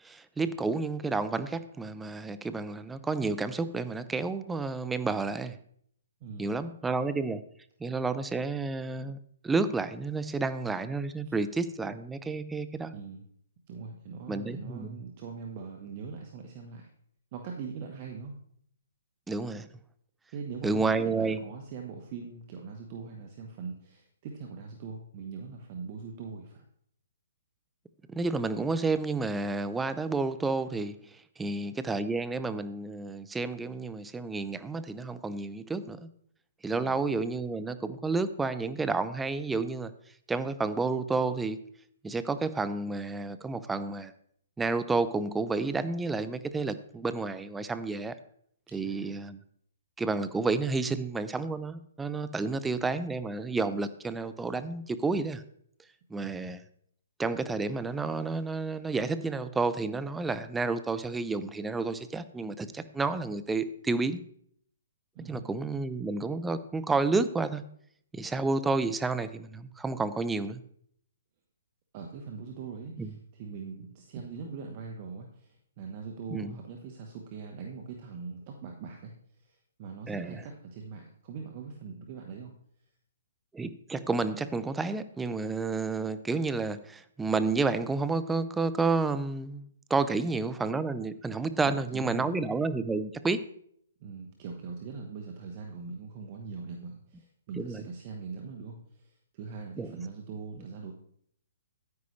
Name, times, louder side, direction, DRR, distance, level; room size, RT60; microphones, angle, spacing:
voice 1, 0.0-5.6 6.4-7.4 7.8-12.9 14.3-15.0 19.3-19.7 20.6-21.4 28.1-36.1 36.6-41.6 42.0-44.1 44.6-48.2 48.7-49.4 50.0-55.4 56.1-56.6 57.2-64.2 65.2-67.6 68.1-70.6 73.0-73.2 76.3-76.6 80.1-80.5 83.5-93.4 97.5-97.9 99.8-100.0 100.6-100.7, right 3 dB, 10° right, 13 dB, 0.5 m, -30 dB
voice 2, 6.2-6.5 11.3-11.4 12.9-13.2 13.7-16.9 17.3-18.4 20.3-26.6 31.4-31.5 36.8-37.0 48.8-49.2 52.5-52.7 56.2-56.5 65.1-65.5 71.9-79.1 79.4-82.6 91.7-92.4 94.0-100.9, right 5 dB, 40° right, 3 dB, 1.2 m, -42 dB
9.5 x 9.5 x 3.2 m, 0.65 s
hypercardioid pair, 140°, 0 cm